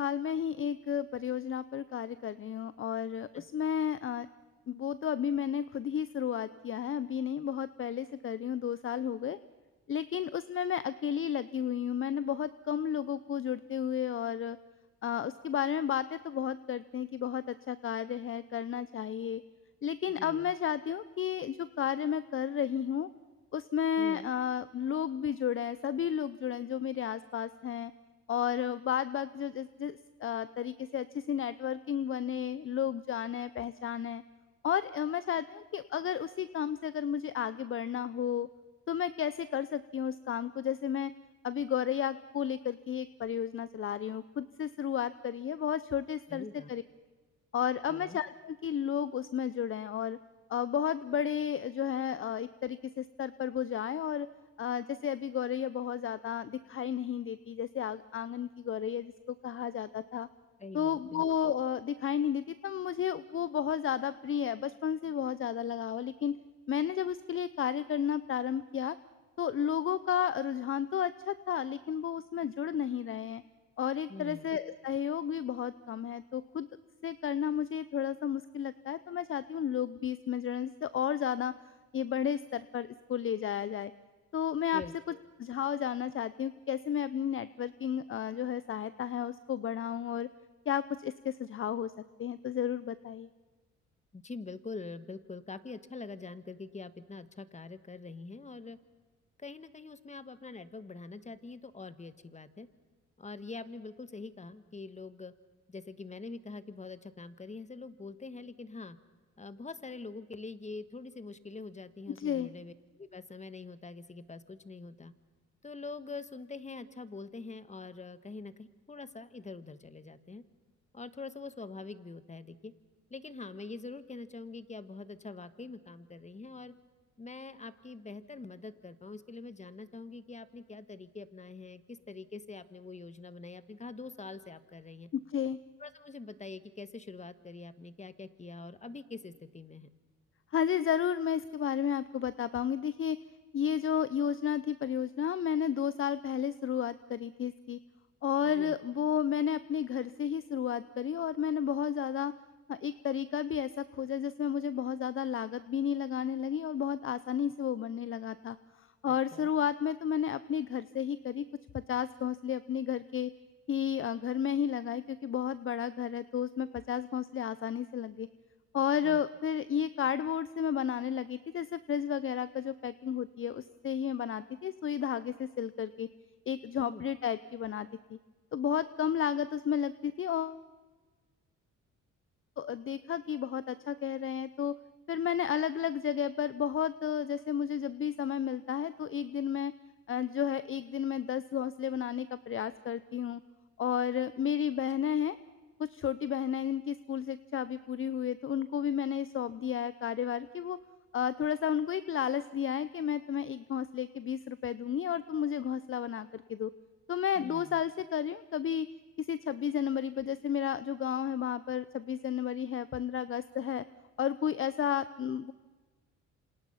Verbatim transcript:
हाल में ही एक परियोजना पर कार्य कर रही हूँ और उसमें अ, वो तो अभी मैंने खुद ही शुरुआत किया है, अभी नहीं बहुत पहले से कर रही हूँ, दो साल हो गए। लेकिन उसमें मैं अकेली लगी हुई हूँ, मैंने बहुत कम लोगों को जुड़ते हुए और अ, उसके बारे में बातें तो बहुत करते हैं कि बहुत अच्छा कार्य है, करना चाहिए। लेकिन अब जी। मैं चाहती हूँ कि जो कार्य मैं कर रही हूँ, उसमें हुँ। अ, लोग भी जुड़ें, सभी लोग जुड़ें जो मेरे आस-पास हैं और बात-बात जो जिस जिस अ, तरीके से अच्छी-सी नेटवर्किंग बने, लोग जानें, पहचानें और अ, मैं चाहती हूँ कि अगर उसी काम से अगर मुझे आगे बढ़ना हो, तो मैं कैसे कर सकती हूँ उस काम को? जैसे मैं अभी गौरैया को लेकर के एक परियोजना चला रही हूँ, खुद से शुरुआत करी है, बहुत छोटे स्तर अरे से वाह! करी और अब मैं हुँ। चाहती हूँ कि लोग उसमें जुड़ें और अ, बहुत बड़े जो है अ, एक तरीके से स्तर पर वो जाएँ और अ, जैसे अभी गौरैया बहुत ज़्यादा दिखाई नहीं देती, जैसे आग आँगन की गौरैया जिसको कहा जाता था, सही तो बात है। वो अ, दिखाई नहीं देती, तब मुझे वो बहुत ज़्यादा प्रिय है, बचपन से बहुत ज़्यादा लगाव है। लेकिन मैंने जब उसके लिए कार्य करना प्रारंभ किया, तो लोगों का रुझान तो अच्छा था, लेकिन वो उसमें जुड़ नहीं रहे हैं और एक तरह से हुँ। सहयोग भी बहुत कम है, तो खुद से करना मुझे थोड़ा-सा मुश्किल लगता है, तो मैं चाहती हूँ लोग भी इसमें जुड़ें, जिससे और ज़्यादा ये बड़े स्तर पर इसको ले जाया जाए। तो मैं आपसे कुछ बिल्कुल। सुझाव जानना चाहती हूँ कि कैसे मैं अपनी नेटवर्किंग अ, जो है सहायता है उसको बढ़ाऊँ और क्या कुछ इसके सुझाव हो सकते हैं? तो ज़रूर बताइए। जी, बिल्कुल, बिल्कुल। काफ़ी अच्छा लगा जान कर के कि आप इतना अच्छा कार्य कर रही हैं और कहीं न कहीं उसमें आप अपना नेटवर्क बढ़ाना चाहती हैं, तो और भी अच्छी बात है। और ये आपने बिल्कुल सही कहा कि लोग, जैसे कि मैंने भी कहा कि बहुत अच्छा काम कर रही हैं, ऐसे लोग बोलते हैं, लेकिन हाँ अ, बहुत सारे लोगों के लिए ये थोड़ी-सी मुश्किलें हो जाती हैं उसमें जी। जुड़ने में। किसी के पास समय नहीं होता, किसी के पास कुछ नहीं होता। तो लोग सुनते हैं, अच्छा बोलते हैं और कहीं न कहीं थोड़ा-सा इधर-उधर चले जाते हैं और थोड़ा-सा वो स्वाभाविक भी होता है देखिए। लेकिन हाँ, मैं ये ज़रूर कहना चाहूँगी कि आप बहुत अच्छा वाक़ई में काम कर रही हैं और मैं आपकी बेहतर मदद कर पाऊँ, इसके लिए मैं जानना चाहूँगी कि आपने क्या तरीके अपनाए हैं? किस तरीके से आपने वो योजना बनाई? आपने कहा दो साल से आप कर रही हैं। जी। थोड़ा-सा मुझे बताइए कि कैसे शुरुआत करी आपने? क्या-क्या किया और अभी किस स्थिति में हैं? हाँ जी, ज़रूर मैं इसके बारे में आपको बता पाऊँगी। देखिए, ये जो योजना थी, परियोजना, मैंने दो साल पहले शुरुआत करी थी इसकी और जी। वो मैंने अपने घर से ही शुरुआत करी और मैंने बहुत ज़्यादा अ, एक तरीका भी ऐसा खोजा जिसमें मुझे बहुत ज़्यादा लागत भी नहीं लगाने लगी और बहुत आसानी से वो बनने लगा था। और अच्छा। शुरुआत में तो मैंने अपने घर से ही करी, कुछ पचास घोंसले अपने घर के ही अ, घर में ही लगाए क्योंकि बहुत बड़ा घर है, तो उसमें पचास घोंसले आसानी से लग गए। और अच्छा। फिर ये कार्डबोर्ड से मैं बनाने लगी थी, जैसे फ्रिज वगैरह का जो पैकिंग होती है, उससे ही मैं बनाती थी, सुई धागे से सिल कर के, एक ओह! झोंपड़ी टाइप की बनाती थी। तो बहुत कम लागत उसमें लगती थी और तो देखा कि बहुत अच्छा कह रहे हैं, तो फिर मैंने अलग-अलग जगह पर बहुत, जैसे मुझे जब भी समय मिलता है, तो एक दिन में अ, जो है एक दिन में दस घोंसले बनाने का प्रयास करती हूँ। और मेरी बहनें हैं, कुछ छोटी बहनें हैं जिनकी स्कूल शिक्षा अभी पूरी हुई है, तो उनको भी मैंने सौंप दिया है कार्यभार कि वो अ, थोड़ा-सा उनको एक लालच दिया है कि मैं तुम्हें एक घोंसले के बीस रुपए दूँगी और तुम मुझे घोंसला बना कर के दो। तो मैं दो हुँ। साल से कर रही हूँ, कभी किसी छब्बीस जनवरी पर, जैसे मेरा जो गाँव है वहाँ पर छब्बीस जनवरी है, पंद्रह अगस्त है और कोई ऐसा उम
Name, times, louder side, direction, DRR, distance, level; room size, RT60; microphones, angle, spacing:
voice 1, 0.0-4.3 4.7-9.4 9.9-14.6 15.0-19.4 19.8-23.1 23.5-27.9 28.3-34.2 34.6-38.5 38.9-41.1 41.4-46.8 47.5-50.2 50.5-54.3 54.6-60.3 60.7-66.4 66.7-69.0 69.4-73.4 73.8-76.7 77.0-81.5 81.9-83.9 84.3-84.8 85.4-90.3 90.7-91.9 92.2-93.3 112.2-112.5 135.1-135.6 140.5-143.2 143.5-147.8 148.2-152.3 152.7-161.5 161.7-163.3 163.7-168.3 168.7-176.1 176.5-178.2 178.5-180.6 182.6-184.8 185.1-189.7 190.1-193.4 193.8-195.4 195.8-200.8 201.1-206.7 207.1-208.9 209.2-213.8 214.2-215.5, left 9 dB, 45° left, 16 dB, 0.7 m, -32 dB
voice 2, 20.2-20.5 24.0-24.3 46.3-46.7 47.9-48.2 60.6-61.2 74.1-74.5 84.7-85.2 94.1-98.8 99.4-102.7 103.2-105.3 105.7-109.0 109.4-115.1 115.6-120.4 120.9-122.7 123.1-126.7 127.2-135.1 135.8-139.9 148.4-148.7 159.1-159.5 169.0-169.2 176.8-177.0 195.1-195.2 207.3-207.8, left 3 dB, 25° left, 13 dB, 1.5 m, -45 dB
27.5 x 27.0 x 5.7 m, 1.3 s
cardioid pair, 90°, 30 cm